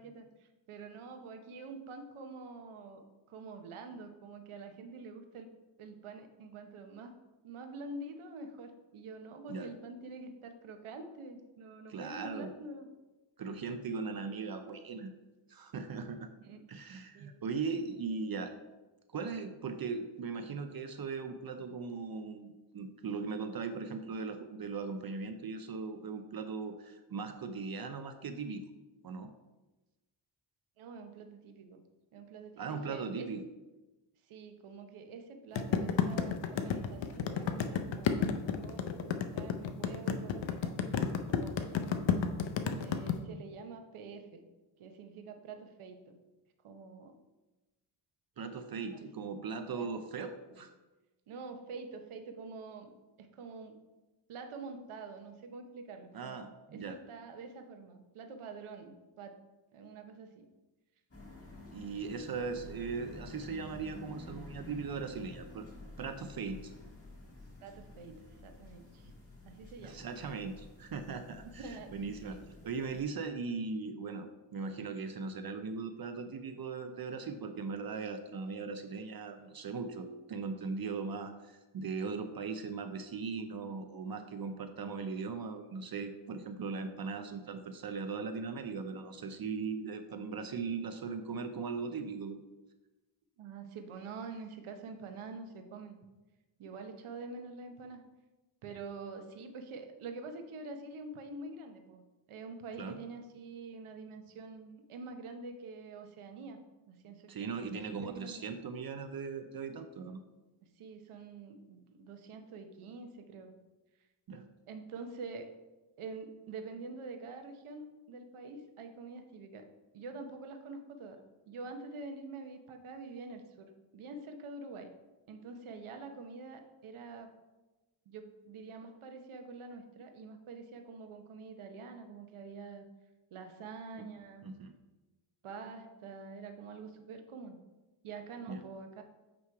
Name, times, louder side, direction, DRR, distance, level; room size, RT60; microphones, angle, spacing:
voice 1, 0.0-5.5 5.8-7.2 7.4-12.9 16.4-16.6 17.1-17.4 30.8-31.8 32.1-33.3 34.3-40.7 41.3-42.0 42.8-44.4 44.8-46.2 46.6-47.1 49.8-49.9 50.2-50.6 51.3-53.8 54.3-56.4 56.7-59.4 59.7-60.5 67.6-69.1 69.4-70.0 71.6-71.9 72.3-72.4 86.8-87.0 93.4-96.0 96.6-98.0 98.6-102.0 102.3-106.6 106.9-108.5 110.8-113.5 114.7-115.5 116.0-119.7 119.9-124.9 125.3-127.3 128.1-132.8 133.3-134.5 135.4-137.6 138.0-139.0, right 3 dB, 80° right, 6 dB, 0.9 m, -46 dB
voice 2, 11.9-12.5 13.4-15.1 15.5-16.3 16.7-18.5 19.1-28.7 29.0-29.3 32.6-33.5 42.7-43.0 48.4-50.7 56.1-57.0 61.7-65.7 66.0-66.7 69.8-72.4 72.6-92.4 102.8-103.0 107.3-110.2 114.3-114.5 134.0-134.1 134.4-134.7 138.5-138.6, right 4 dB, 50° right, 7 dB, 0.6 m, -39 dB
sound 1, 35.6-43.1, left 8 dB, 65° left, 0.7 m, -31 dB
Room Ambience, 61.1-73.0, left 2 dB, 30° left, 1.6 m, -50 dB
8.5 x 3.1 x 4.7 m, 1.1 s
cardioid pair, 75°, 49 cm